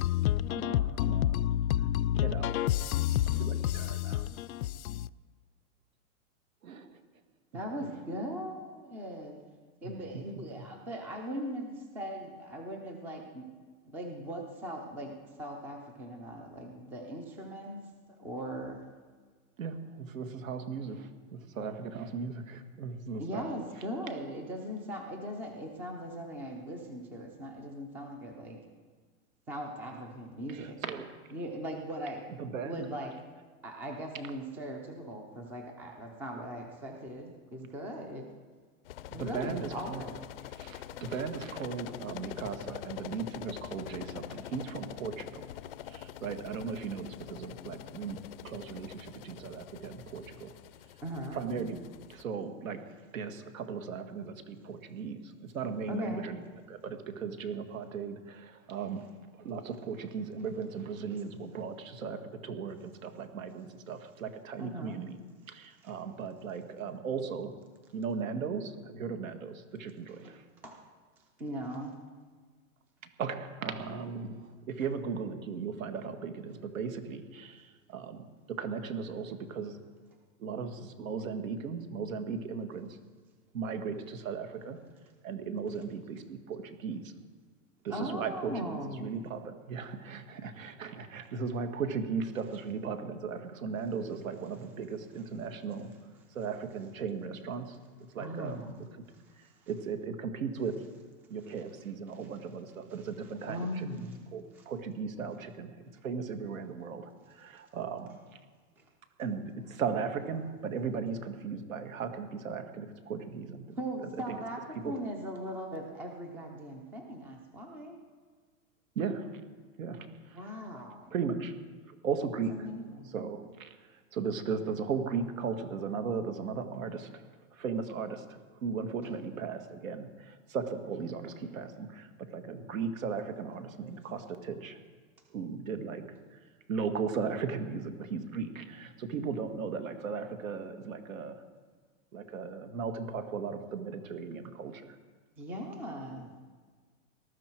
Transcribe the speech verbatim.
Get out. See what you are now. That was good. It, it, but I wouldn't have said, I wouldn't have like, like what's South, like South African about it? Like the instruments or? Yeah, this, this is house music. This is South African house music. This is yeah, it's good. It doesn't sound, it doesn't, it sounds like something I listen to. It's not, it doesn't sound like it like South African music. So, you, like what I would like, I guess I mean stereotypical, because like I, that's not what I expected. It's good. It's the good. band is called the band is called uh, Mikasa, and the lead singer is called Jay something. He's from Portugal, right? I don't know if you know this, but there's a like really close relationship between South Africa and Portugal, uh-huh. primarily. So like there's a couple of South Africans that speak Portuguese. It's not a main okay. language or anything like that, but it's because during apartheid, um, lots of Portuguese immigrants and Brazilians were brought to South Africa to work and stuff, like migrants and stuff. It's like a tiny uh-huh. community. Um, but like um, also, you know Nando's? Have you heard of Nando's, the chicken joint? No. Okay. Um, if you ever Google it, you, you'll find out how big it is. But basically, um, the connection is also because a lot of Mozambicans, Mozambique immigrants, migrated to South Africa, and in Mozambique they speak Portuguese. This is oh. why Portuguese is really popular. Yeah. This is why Portuguese stuff is really popular in South Africa. So Nando's is like one of the biggest international South African chain restaurants. It's like um, it, it's, it, it competes with your K F Cs and a whole bunch of other stuff, but it's a different kind of chicken. It's called Portuguese style chicken. It's famous everywhere in the world. Um, and it's South African, but everybody's confused by how can it be South African if it's Portuguese. And well, I South think it's African people, is a little bit of every goddamn thing, that's why. Yeah, yeah. Wow. Pretty much. Also Greek. So so there's, there's there's a whole Greek culture. There's another there's another artist, famous artist, who unfortunately passed again. It sucks that all these artists keep passing, but like a Greek South African artist named Costa Titch, who did like local South African music, but he's Greek. So people don't know that like South Africa is like a like a melting pot for a lot of the Mediterranean culture. Yeah.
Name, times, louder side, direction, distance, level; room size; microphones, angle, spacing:
voice 1, 0.0-5.1, left 12 dB, 90° left, 0.6 m, -29 dB
voice 2, 0.6-1.3 2.2-2.5 3.4-4.2 6.6-7.0 9.8-10.2 19.6-23.5 30.5-31.1 32.4-32.8 39.1-40.0 40.6-45.5 45.9-50.5 51.3-56.4 56.7-59.1 59.4-65.2 65.5-67.5 67.9-70.4 73.2-79.8 80.4-83.0 83.5-84.8 85.2-87.1 87.8-95.9 96.3-99.0 99.7-100.9 101.3-108.2 109.2-113.8 114.3-114.4 114.8-114.9 119.0-119.4 119.8-120.5 121.1-121.6 121.9-122.8 123.1-134.8 135.3-136.4 136.7-141.4 142.1-145.0, right 5 dB, 70° right, 1.8 m, -37 dB
voice 3, 7.5-9.4 9.8-13.5 13.9-17.8 18.2-18.8 23.2-28.6 29.5-30.8 31.3-32.3 32.6-33.1 33.6-38.3 39.1-40.2 51.0-51.4 55.9-56.3 64.6-65.0 65.8-65.9 70.2-70.3 70.6-70.8 71.4-72.0 87.9-89.1 98.2-98.8 99.4-99.5 103.5-104.2 104.6-104.7 108.8-108.9 113.8-118.0 120.3-121.1 122.5-123.1 129.0-129.1 145.4-146.4, equal, 5° right, 0.5 m, -39 dB
sound 1, 38.8-52.2, left 11 dB, 45° left, 0.5 m, -45 dB
19.0 x 13.0 x 4.6 m
supercardioid pair, 160°, 41 cm